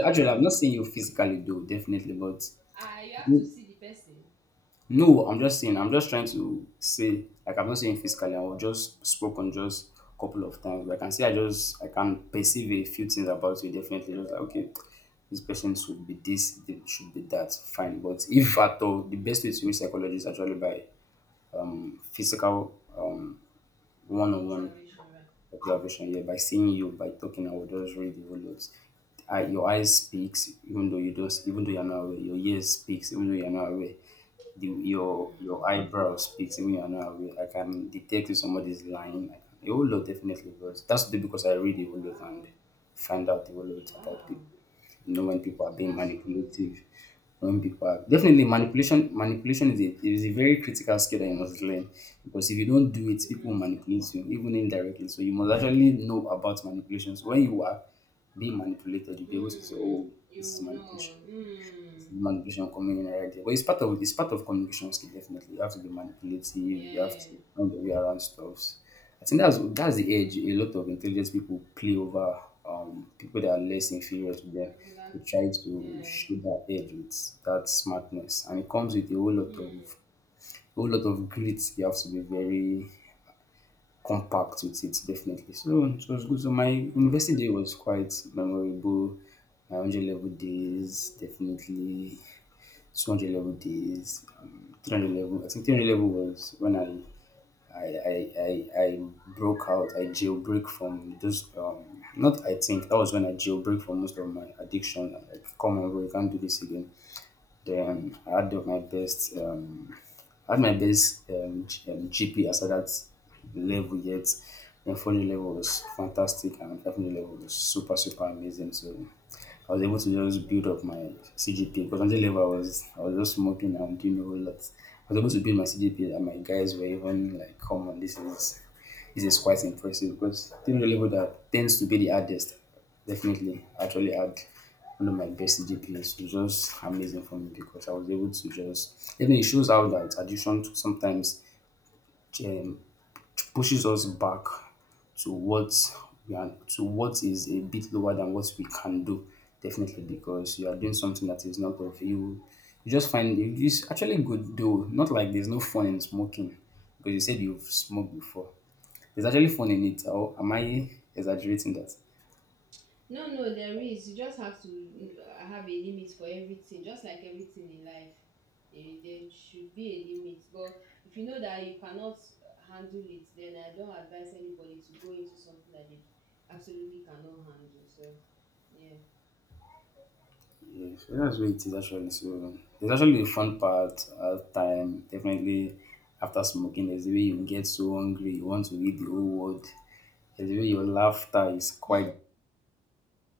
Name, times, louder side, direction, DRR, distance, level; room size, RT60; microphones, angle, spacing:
voice 1, 0.0-2.5 3.3-3.4 4.9-7.2 7.5-9.8 10.2-14.7 15.3-20.8 21.5-23.3 24.1-24.7 25.6-28.7 29.3-42.4 43.0-44.4 45.0-47.1 47.4-57.8 58.4-60.1 60.4-61.1 61.6-61.7 62.1-67.1 67.6-74.9 75.3-79.8 80.4-83.1 84.0-89.1 89.7-97.0 97.7-107.3 107.7-110.0 110.5-113.0 113.5-132.5 133.1-141.3 142.3-142.8 143.5-144.7 145.2-149.2 149.6-152.4 152.8-156.5 157.0-158.5 159.2-160.9 161.2-161.9 180.7-190.0 190.4-192.1, left 3 dB, 20° left, 8 dB, 1.4 m, -29 dB
voice 2, 2.7-4.3 12.3-12.7 19.2-19.6 24.3-25.3 34.4-34.5 35.0-35.7 42.0-42.5 43.9-44.5 45.8-46.5 53.3-53.7 59.3-60.0 60.3-62.2 66.6-67.4 74.0-74.1 74.6-75.2 75.7-76.2 79.5-79.9 86.8-87.1 91.2-91.3 162.7-168.2 168.7-176.0 176.5-178.2 178.7-179.0 191.9-192.1, right 5 dB, 55° right, -3 dB, 2.8 m, -44 dB
13.5 x 6.6 x 3.4 m, 0.37 s
cardioid pair, 115°, 15 cm